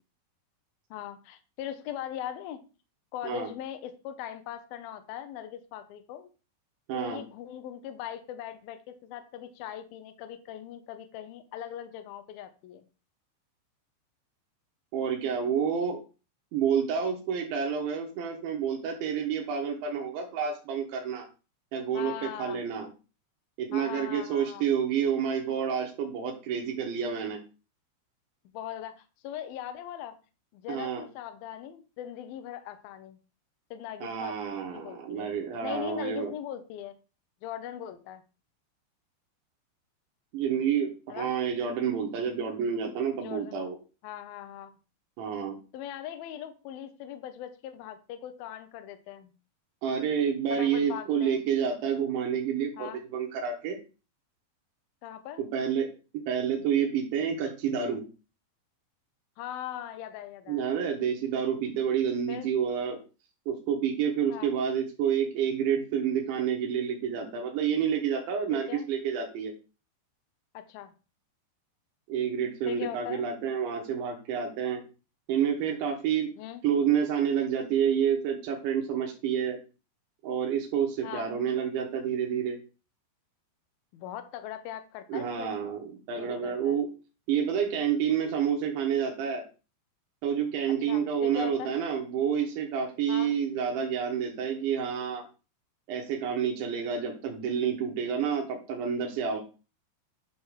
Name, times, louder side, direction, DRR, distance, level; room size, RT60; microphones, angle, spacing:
voice 1, 0.9-2.6 3.1-6.3 6.9-12.8 21.9-22.6 23.7-24.7 28.5-30.2 30.5-33.2 33.7-34.4 34.7-35.3 35.6-36.9 37.4-38.2 41.1-41.3 43.2-43.6 44.0-44.7 45.7-49.3 50.5-51.4 52.8-53.0 55.0-55.4 59.4-60.6 62.3-62.5 64.3-64.5 68.5-68.9 70.5-70.9 72.7-73.2 76.4-76.6 81.0-81.3 83.9-85.5 86.2-86.8 90.8-91.8 93.1-93.4, left 11 dB, 80° left, 9 dB, 2.2 m, -40 dB
voice 2, 6.9-7.2 14.9-16.0 16.5-21.3 21.7-22.9 23.6-27.4 30.7-31.1 34.0-36.3 40.3-43.8 45.2-45.6 49.8-53.8 55.4-55.9 56.3-58.0 60.5-63.0 63.5-69.5 72.1-74.8 75.3-76.3 76.6-79.6 80.2-82.6 85.1-86.9 87.3-89.5 90.2-95.3 95.9-99.4, right 7 dB, 75° right, 1 dB, 3.5 m, -29 dB
11.0 x 3.8 x 6.2 m, 0.33 s
omnidirectional pair, 5.4 m